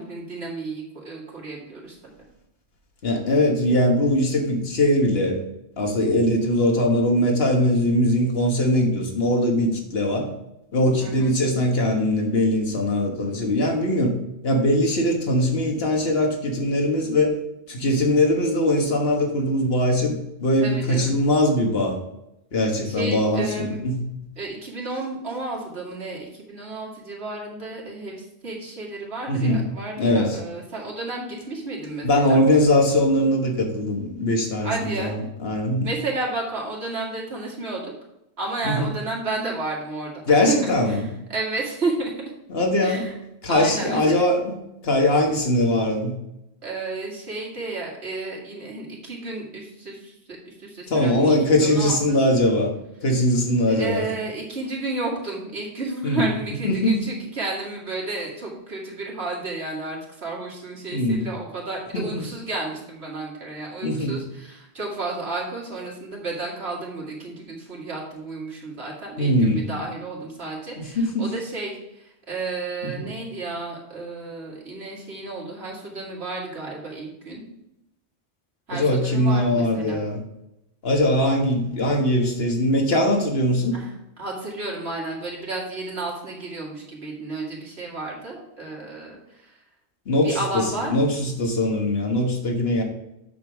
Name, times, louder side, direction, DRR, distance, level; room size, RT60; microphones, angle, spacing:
voice 1, 0.0-2.1 11.0-11.3 20.6-21.2 22.8-23.8 24.4-32.4 34.6-35.1 35.8-37.9 38.4-42.2 42.8-43.1 43.5-44.2 46.6-52.2 53.7-77.4 78.7-80.0 83.7-83.9 84.2-89.5 90.2-90.9, right 2 dB, 70° right, -3 dB, 2.5 m, -32 dB
voice 2, 3.0-5.4 5.8-10.3 10.7-14.1 14.4-17.3 17.7-22.0 22.5-24.1 29.3-29.6 30.0-30.4 32.0-35.1 35.4-35.9 38.6-38.9 40.3-41.0 42.5-43.1 43.4-44.5 44.8-46.1 50.9-52.7 53.0-54.1 56.0-56.3 56.6-57.0 60.9-61.3 61.9-62.2 63.8-64.2 69.2-69.7 70.8-71.3 72.8-73.1 78.7-80.2 80.8-83.7 90.1-92.8, left 1 dB, 65° left, 2 dB, 1.7 m, -21 dB
8.2 x 6.8 x 3.5 m, 0.85 s
omnidirectional pair, 1.1 m